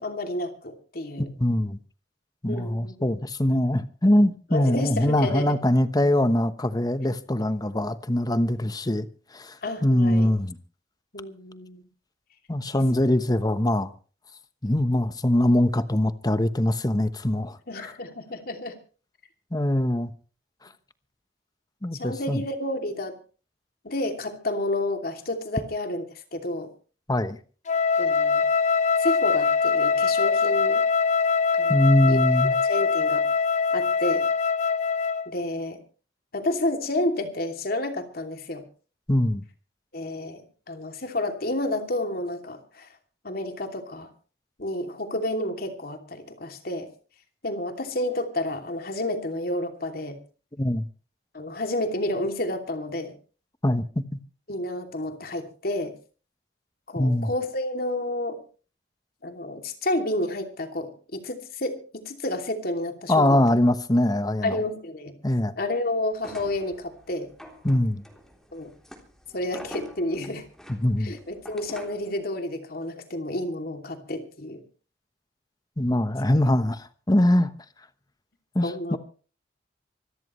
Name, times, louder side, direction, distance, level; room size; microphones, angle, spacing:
voice 1, 0.0-1.3 2.5-2.9 4.5-5.5 9.6-10.3 11.1-11.9 17.7-18.8 21.9-23.2 23.8-26.0 26.3-26.7 28.0-28.5 29.0-30.8 31.6-31.8 32.1-32.2 32.7-33.3 33.7-34.2 35.3-35.8 36.3-38.6 39.9-42.9 43.2-44.1 44.6-46.9 47.4-50.2 51.3-53.2 54.5-55.9 56.9-58.4 59.2-63.4 64.4-65.2 65.6-67.3 68.5-68.7 69.3-70.4 71.0-74.6 78.6-79.0, left 1 dB, 60° left, 2.8 m, -30 dB
voice 2, 1.2-1.8 2.4-9.1 9.3-10.5 12.5-13.9 14.6-17.9 19.5-20.1 21.8-22.4 27.1-27.4 31.7-32.5 39.1-39.4 50.6-50.9 53.6-53.8 56.9-57.3 63.1-64.6 65.2-65.5 67.6-68.0 70.7-71.1 75.8-77.5 78.5-79.0, left 1 dB, 20° left, 1.1 m, -22 dB
Wind instrument woodwind instrument, 27.7-35.3, left 5 dB, 45° left, 0.7 m, -23 dB
sound 1, 66.1-72.1, left 1 dB, 5° left, 3.5 m, -46 dB
25.5 x 13.5 x 3.2 m
head